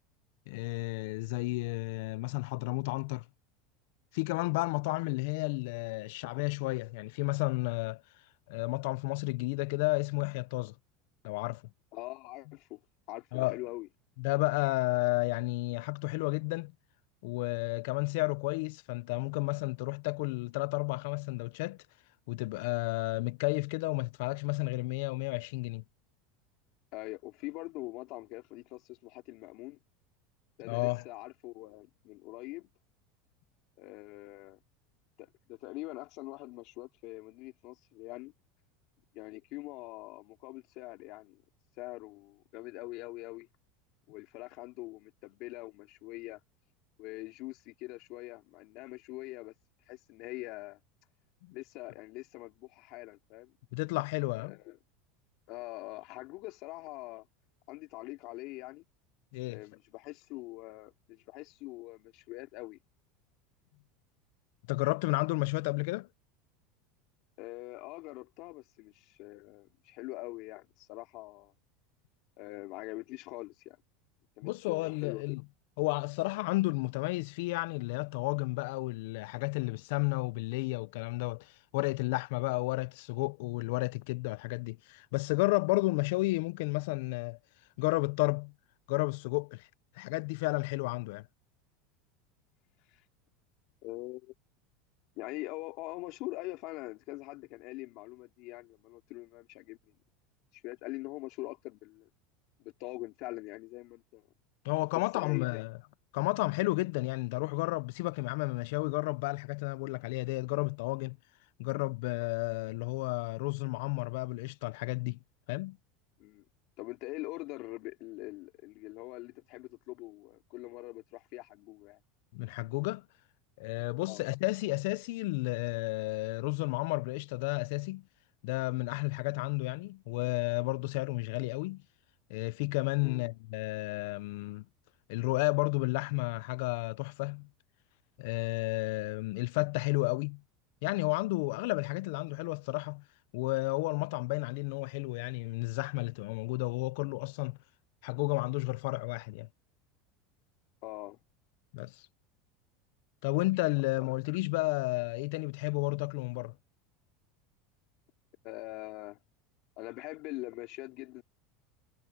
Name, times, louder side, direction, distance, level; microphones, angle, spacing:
voice 1, 0.5-3.2 4.1-8.0 8.5-10.7 11.2-11.6 13.3-13.6 14.2-16.7 17.2-21.8 22.3-25.8 30.6-31.0 51.4-51.5 53.7-54.5 59.3-59.6 64.7-66.1 74.4-75.4 75.8-87.4 87.8-88.5 88.9-89.7 90.0-91.2 104.6-105.7 106.1-111.2 111.6-115.2 115.5-115.8 122.3-123.0 123.6-128.0 128.4-131.8 132.3-134.6 135.1-137.5 138.2-140.4 140.8-143.0 143.3-147.6 148.0-149.5 151.7-151.9 153.2-156.5, left 24 dB, 65° left, 0.5 m, -32 dB
voice 2, 11.9-12.8 13.1-13.9 26.9-29.8 30.6-32.7 33.8-34.6 35.2-38.3 39.1-41.4 41.8-43.5 44.1-46.4 47.0-49.5 49.9-50.8 51.5-53.6 54.4-54.8 55.5-57.3 57.7-58.9 59.5-62.8 67.4-71.5 72.4-73.8 74.4-75.2 92.9-93.0 93.8-94.3 95.2-99.8 100.5-102.1 102.6-104.3 105.1-105.7 116.2-116.4 116.8-122.0 124.1-124.3 133.0-133.2 150.8-151.2 158.4-159.2 159.8-161.2, left 20 dB, 45° left, 3.8 m, -43 dB
supercardioid pair, 165°, 0 cm